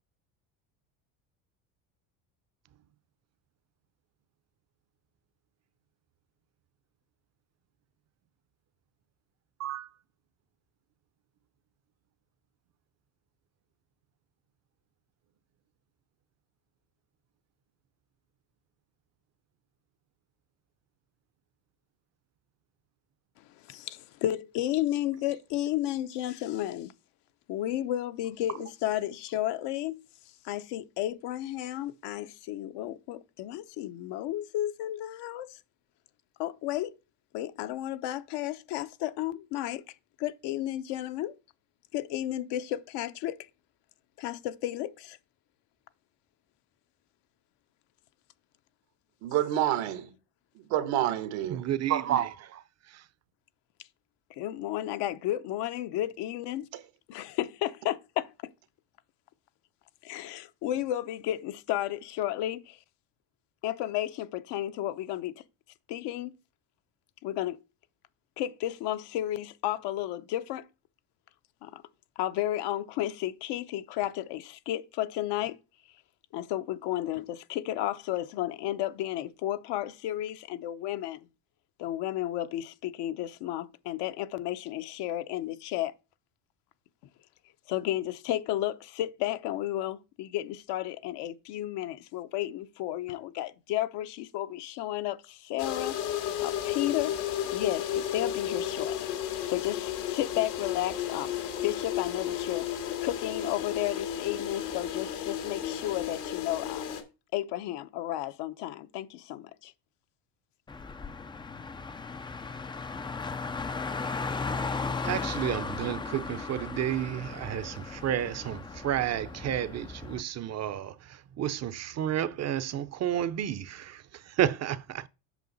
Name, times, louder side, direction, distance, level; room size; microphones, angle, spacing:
voice 1, 23.4-26.9 27.5-30.0 30.4-35.6 36.4-36.9 37.3-41.4 41.9-43.4 44.2-45.2 54.4-56.7 57.1-58.3 60.0-62.8 63.6-65.4 65.9-66.3 67.2-67.6 68.4-70.7 71.6-71.8 72.2-75.6 76.3-81.3 81.8-85.9 87.7-95.9 96.4-97.1 97.5-99.1 99.5-101.3 101.6-106.8 107.3-109.7, left 13 dB, 65° left, 0.9 m, -33 dB
voice 2, 49.2-50.1 50.5-51.7 56.7-56.8, right 12 dB, 75° right, 1.4 m, -29 dB
voice 3, 51.5-52.6 115.0-125.1, right 11 dB, 35° right, 0.6 m, -31 dB
sound 1, 95.6-107.0, left 10 dB, 90° left, 2.2 m, -33 dB
Car, 110.7-120.2, left 4 dB, 10° left, 0.3 m, -36 dB
8.2 x 6.2 x 4.0 m
cardioid pair, 115°, 44 cm